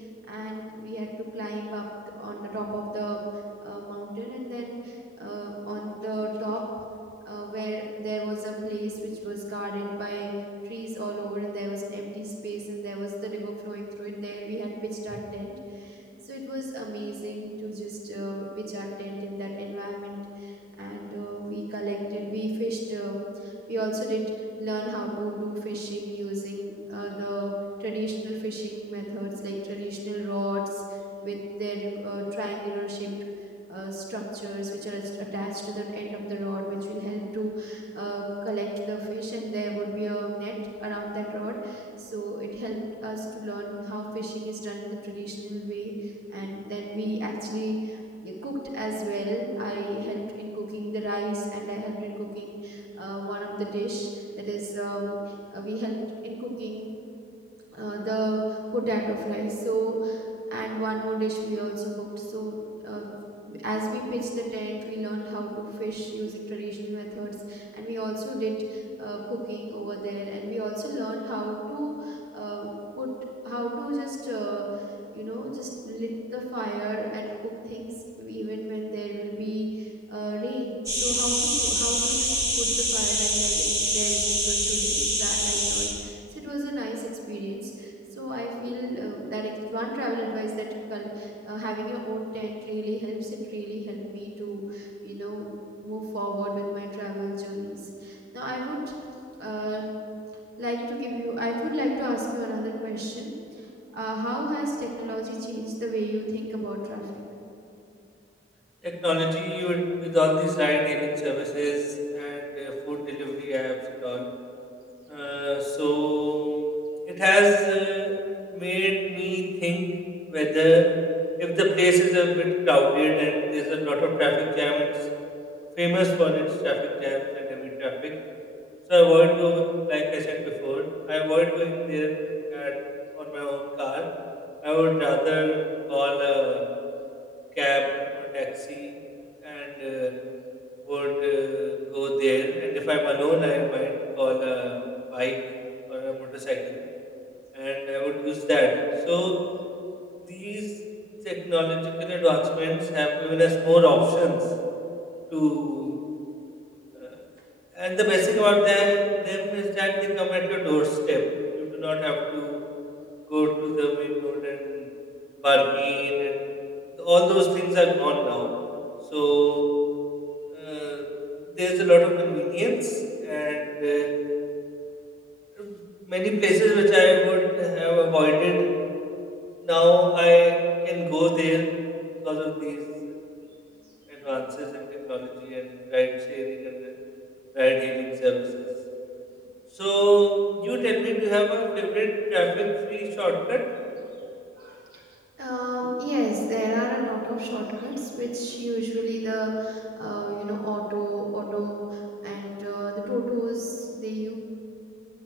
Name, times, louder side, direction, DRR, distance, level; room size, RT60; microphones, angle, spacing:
voice 1, 0.3-1.9 2.1-6.6 7.2-10.3 10.6-24.2 24.6-27.5 27.8-33.1 33.7-40.5 40.8-55.9 56.2-56.9 57.8-60.2 60.5-62.6 62.8-63.1 63.4-72.7 73.0-73.1 73.4-95.5 95.8-98.8 99.4-99.9 100.6-107.1 183.8-184.3 194.6-204.4, right 1 dB, 60° right, -1 dB, 1.4 m, -32 dB
sound 1, 80.9-85.9, equal, 20° right, 2.8 m, -25 dB
voice 2, 108.8-111.8 112.1-114.3 115.1-116.7 117.1-118.2 118.5-119.9 120.3-120.9 121.4-124.9 125.8-128.2 128.9-132.7 133.2-134.1 134.6-136.7 137.6-137.9 138.1-138.9 139.4-140.1 140.8-144.8 145.1-145.4 145.9-146.8 147.5-148.7 149.1-149.4 150.3-150.7 151.2-154.4 155.3-156.0 156.9-157.2 157.7-161.2 161.5-162.6 163.3-164.8 165.4-166.4 167.0-168.5 169.1-169.7 170.5-171.1 171.6-172.9 173.2-174.1 175.6-175.7 176.1-178.7 179.6-181.7 182.2-182.8 184.1-186.9 187.5-188.7 189.8-193.6, equal, ahead, -3 dB, 1.6 m, -23 dB
9.6 x 7.3 x 7.8 m, 2.7 s
head